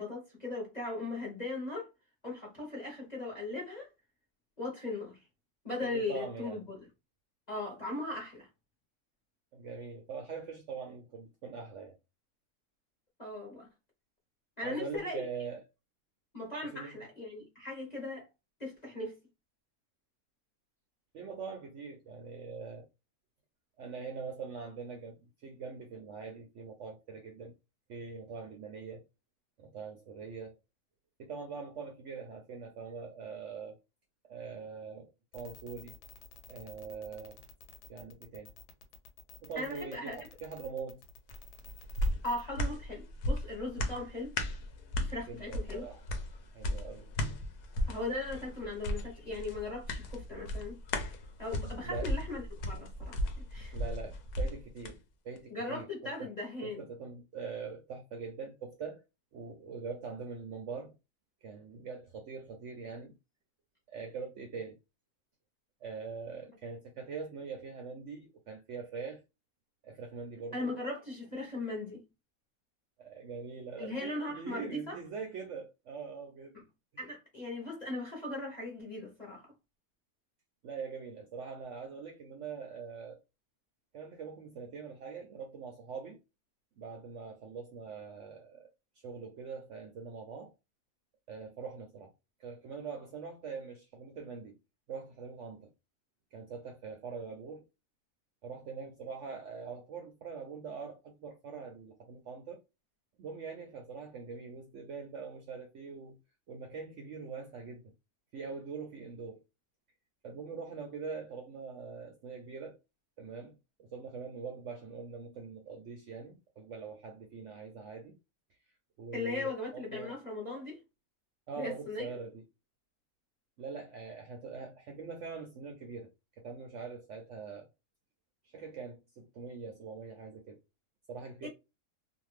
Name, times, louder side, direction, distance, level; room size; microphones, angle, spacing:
voice 1, 0.0-1.9 2.2-3.9 4.6-5.2 5.6-6.8 7.5-8.5 13.2-13.7 14.6-15.2 16.3-18.3 18.6-19.2 39.5-40.2 42.2-44.3 45.1-45.8 47.9-50.8 51.4-53.8 55.5-56.8 70.5-72.0 73.8-75.0 76.5-76.6 77.0-79.5 119.1-120.8 121.6-122.1 131.4-131.5, left 2 dB, 35° left, 0.8 m, -38 dB
voice 2, 5.8-6.6 9.5-11.9 14.6-15.7 16.7-17.0 21.1-22.9 23.8-27.5 27.9-29.0 29.6-30.5 31.2-33.8 34.3-36.0 36.5-37.4 37.9-38.5 39.4-41.0 45.3-46.0 46.5-47.1 51.8-52.1 53.7-55.0 55.2-56.3 56.6-59.0 59.3-60.9 61.4-63.1 63.9-64.8 65.8-69.2 69.8-70.7 73.0-76.6 80.6-83.2 83.9-86.2 86.8-88.7 89.0-90.5 91.3-92.1 92.4-94.5 94.9-95.7 96.3-97.6 98.4-102.6 103.2-106.2 106.5-107.9 108.3-109.4 110.2-112.8 113.2-118.1 119.0-120.2 121.5-122.4 123.6-126.1 126.4-127.7 128.5-130.6 131.1-131.5, right 5 dB, 65° right, 0.7 m, -43 dB
sound 1, 35.3-42.5, left 4 dB, 90° left, 1.3 m, -52 dB
sound 2, 41.3-55.0 55.4-55.5, left 1 dB, 70° left, 1.0 m, -36 dB
2.6 x 2.5 x 3.1 m
omnidirectional pair, 1.7 m